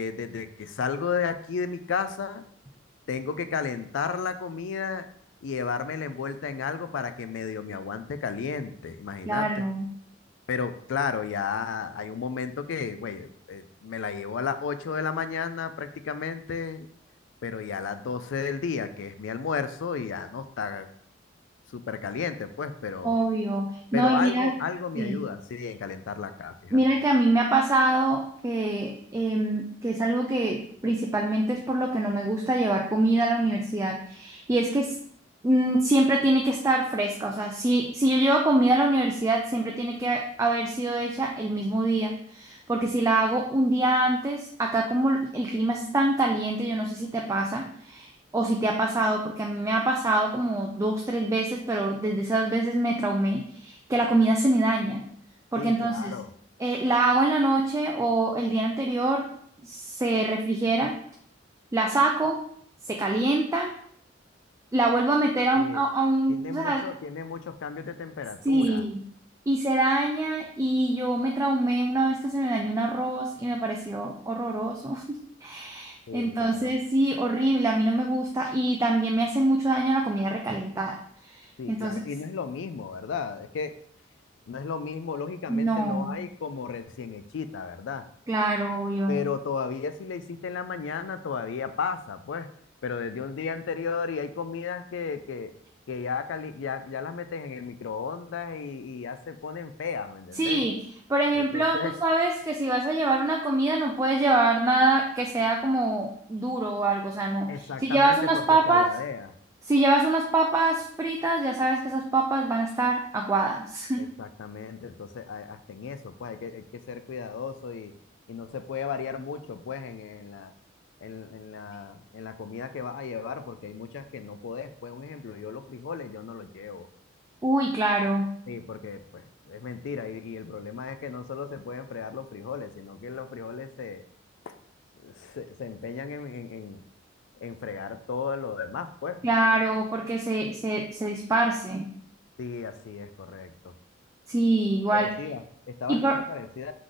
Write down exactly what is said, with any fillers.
desde que salgo de aquí de mi casa, tengo que calentar la comida y llevármela envuelta en algo para que medio me aguante caliente, imagínate. Claro. Pero claro, ya hay un momento que, güey, eh, me la llevo a las ocho de la mañana prácticamente, pero ya a las doce del día, que es mi almuerzo, y ya no está súper caliente, pues, pero, Obvio. pero No, y algo, mira, algo me sí. ayuda, sí, en calentarla acá, fíjate. Mira que a mí me ha pasado que, em, que es algo que principalmente es por lo que no me gusta llevar comida a la universidad. Y es que es- mm, siempre tiene que estar fresca. O sea, si, si yo llevo comida a la universidad, siempre tiene que haber sido hecha el mismo día. Porque si la hago un día antes, acá como el clima es tan caliente, yo no sé si te pasa o si te ha pasado, porque a mí me ha pasado como dos, tres veces, pero desde esas veces me traumé, que la comida se me daña. Porque Sí, entonces claro. eh, la hago en la noche o el día anterior, se refrigera, la saco, se calienta, la vuelvo a meter a un, Sí, a, a un- tiene o sea, mucho, tiene muchos cambios de temperatura. sí, y se daña y yo me traumé una vez que se me dañó un arroz y me pareció horroroso. Sí, claro. Entonces, sí, horrible, a mí no me gusta y también me hace mucho daño la comida recalentada. Sí, claro. Y no Entonces, es lo mismo, ¿verdad? Es que no es lo mismo, lógicamente no no, hay como recién hechita, ¿verdad? claro, obvio. Pero todavía si la hiciste en la mañana, todavía pasa, pues. Pero desde un día anterior y hay comidas que, que, que ya, cali- ya, ya las metes en el microondas y, y ya se ponen feas, ¿me entendés? Sí, por ejemplo, tú Entonces, sabes que si vas a llevar una comida no puedes llevar nada que sea como duro o algo, o sea, no. Si llevas exactamente unas porque se papas, agudea. si llevas unas papas fritas, ya sabes que esas papas van a estar aguadas. Exactamente, entonces a- hasta en eso, pues hay que, hay que ser cuidadoso y, y no se puede variar mucho, pues en, en la, en, en la, en la comida que vas a llevar, porque hay muchas que no podés. Pues un ejemplo, yo los frijoles yo no los llevo, Uy, claro. sí, porque pues es mentira y, y el problema es que no solo se pueden freír los frijoles, sino que los frijoles se, se, se empeñan en, en, en, en fregar todo lo demás, pues. Claro, porque se, se, se disparce. Sí, así es correcto. Sí, igual. Parecida, está Y bastante por, parecida.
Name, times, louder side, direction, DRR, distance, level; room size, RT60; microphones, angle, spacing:
voice 1, 0.0-2.4 3.1-5.1 5.4-9.6 10.5-16.9 17.4-20.9 21.7-23.1 23.9-26.8 55.6-56.3 65.6-65.8 66.3-68.8 76.1-76.7 81.6-83.7 84.5-88.0 89.1-92.5 92.8-95.5 95.9-100.6 101.3-101.9 107.5-109.3 114.0-117.9 118.3-120.5 121.0-126.9 128.5-134.0 134.5-134.6 135.0-136.8 137.4-139.2 142.4-143.7 144.9-146.7, left 6 dB, 70° left, 11 dB, 0.4 m, -34 dB
voice 2, 9.3-9.9 23.0-24.5 25.0-25.2 26.7-35.0 35.4-55.0 55.5-56.2 56.6-59.3 59.6-61.0 61.7-62.4 62.9-63.7 64.7-66.9 68.4-69.0 69.5-80.9 81.2-82.0 85.5-86.2 88.3-89.2 100.4-108.9 109.6-114.0 127.4-128.3 139.2-141.9 144.3-145.1 145.9-146.2, right 2 dB, 15° right, 1 dB, 0.3 m, -25 dB
3.8 x 3.2 x 3.8 m, 0.64 s
head